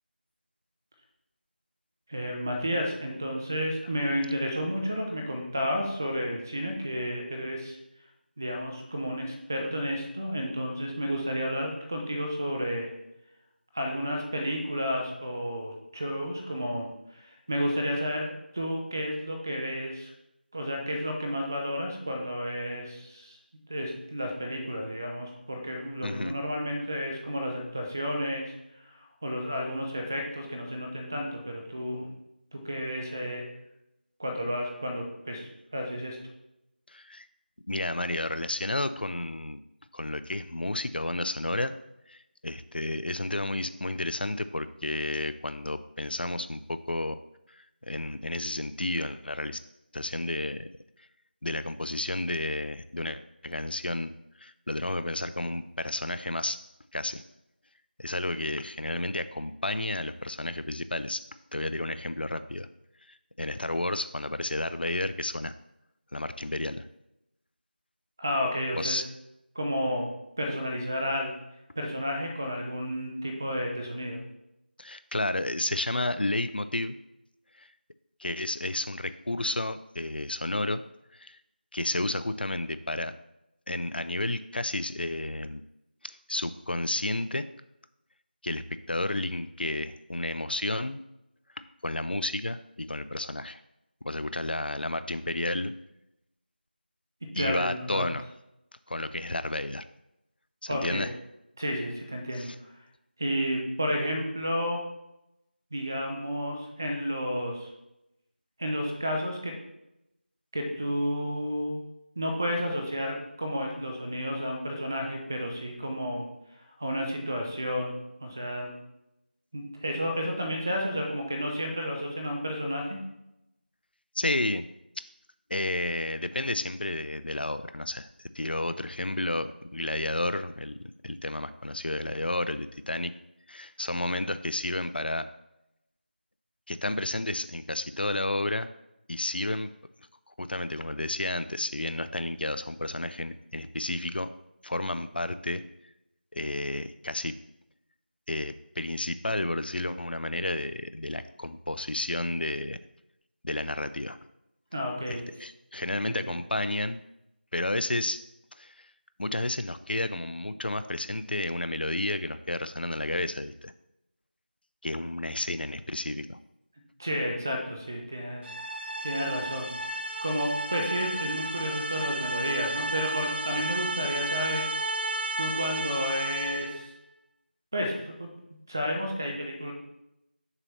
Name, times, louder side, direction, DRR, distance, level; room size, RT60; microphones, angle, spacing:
voice 1, 2.1-7.8 8.4-12.9 13.7-16.9 17.1-18.3 18.5-20.1 20.5-23.4 23.7-28.5 28.9-32.1 32.5-33.4 34.2-36.2 68.2-69.0 69.5-70.1 70.4-71.3 71.8-74.2 97.2-98.1 100.7-101.1 101.6-102.5 103.2-104.8 105.7-107.7 108.6-109.6 110.5-111.8 112.2-116.3 116.8-117.9 118.2-118.7 119.5-123.0 154.7-155.2 156.0-156.4 167.0-168.5 169.0-169.7 170.2-174.6 175.4-176.9 177.7-178.3 178.7-179.7, equal, 15° right, 3 dB, 0.6 m, -31 dB
voice 2, 26.0-26.3 36.9-37.3 37.7-39.6 39.9-41.7 42.1-47.2 47.5-49.6 49.9-50.7 51.4-54.1 54.4-56.6 56.9-57.2 58.0-61.2 61.5-62.7 63.1-65.5 66.1-66.9 68.7-69.0 74.8-77.0 77.6-77.7 78.2-80.8 81.1-81.4 81.7-83.1 83.7-85.6 86.0-87.5 88.4-88.6 88.9-91.0 91.8-93.6 94.0-95.7 97.3-98.2 98.9-99.9 100.6-101.1 102.4-102.5 124.2-124.6 125.5-130.8 131.0-133.1 133.5-135.3 136.7-138.7 139.1-139.7 140.3-144.3 144.6-145.6 146.3-147.3 148.3-152.8 153.4-154.2 155.1-157.0 157.5-158.2 158.6-158.9 159.2-163.7 164.8-166.4, left 2 dB, 65° left, 13 dB, 0.4 m, -31 dB
sound 1, 168.4-176.9, right 1 dB, 75° right, 0.9 m, -32 dB
6.8 x 2.9 x 5.5 m, 0.87 s
figure-of-eight pair, 175°, 6 cm